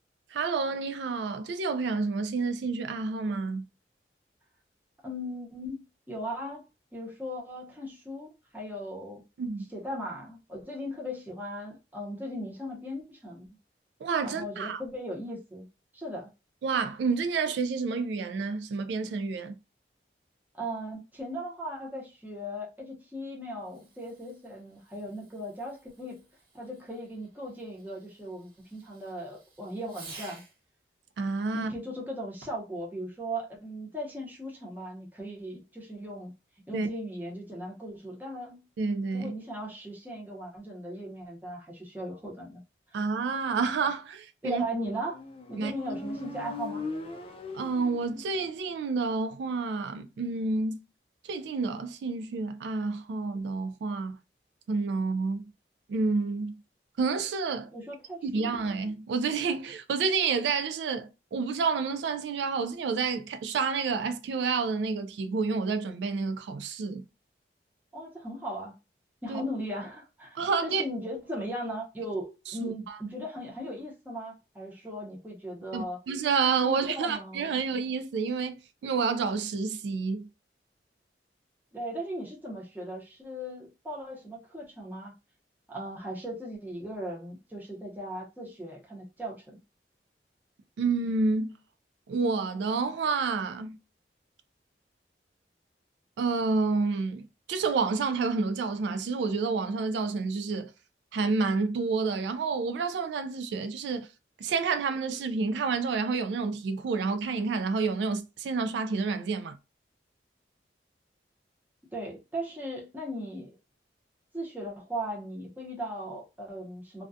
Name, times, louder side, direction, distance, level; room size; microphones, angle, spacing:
voice 1, 0.3-3.7 9.4-9.6 14.0-14.8 16.6-19.6 31.2-31.7 36.7-36.9 38.8-39.3 42.9-44.6 45.6-45.7 47.5-50.8 51.2-54.2 54.7-55.5 55.9-56.6 57.0-57.7 58.2-67.0 69.3-69.4 70.3-70.8 72.5-73.0 75.7-80.3 90.8-91.6 92.1-93.8 96.2-100.7 101.1-104.1 104.4-109.6, right 4 dB, 80° right, 0.3 m, -29 dB
voice 2, 5.0-6.6 6.9-9.2 9.7-13.5 14.2-15.7 15.9-16.3 20.5-26.2 26.5-30.4 31.5-36.3 36.7-38.6 39.1-42.6 44.4-45.2 45.5-46.9 57.7-58.6 67.9-68.7 69.2-76.0 76.6-77.6 81.7-85.1 85.7-89.6 111.9-113.5 114.3-117.1, equal, 10° right, 0.7 m, -38 dB
Fireworks, 23.6-30.7 32.3-32.8, right 4 dB, 55° right, 0.9 m, -53 dB
Motorcycle, 44.9-48.6, left 3 dB, 30° left, 0.4 m, -39 dB
2.3 x 2.2 x 2.5 m
head